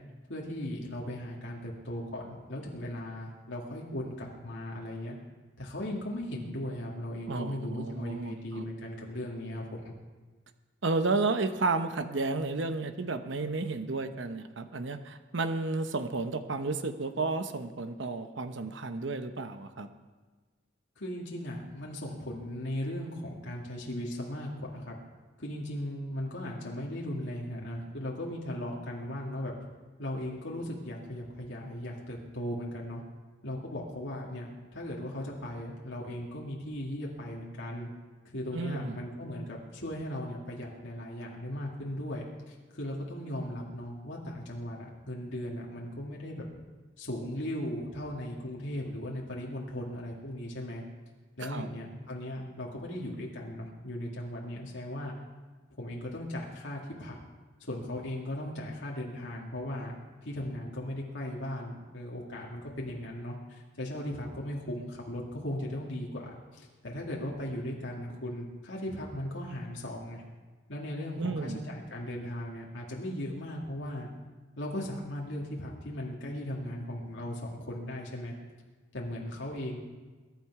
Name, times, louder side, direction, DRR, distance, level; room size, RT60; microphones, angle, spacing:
voice 1, 0.3-5.2 5.6-9.9 21.0-25.0 25.4-29.5 30.0-33.0 33.4-37.9 38.2-46.5 47.0-50.8 51.4-55.1 55.8-57.2 57.7-59.9 60.2-70.2 70.7-74.1 74.6-78.3 78.9-79.8, left 1 dB, 80° left, -3 dB, 2.3 m, -37 dB
voice 2, 7.3-8.7 10.8-19.9 38.5-39.0 51.4-51.7 71.2-71.6, right 3 dB, 75° right, 9 dB, 0.9 m, -32 dB
21.5 x 10.5 x 4.8 m, 1.3 s
head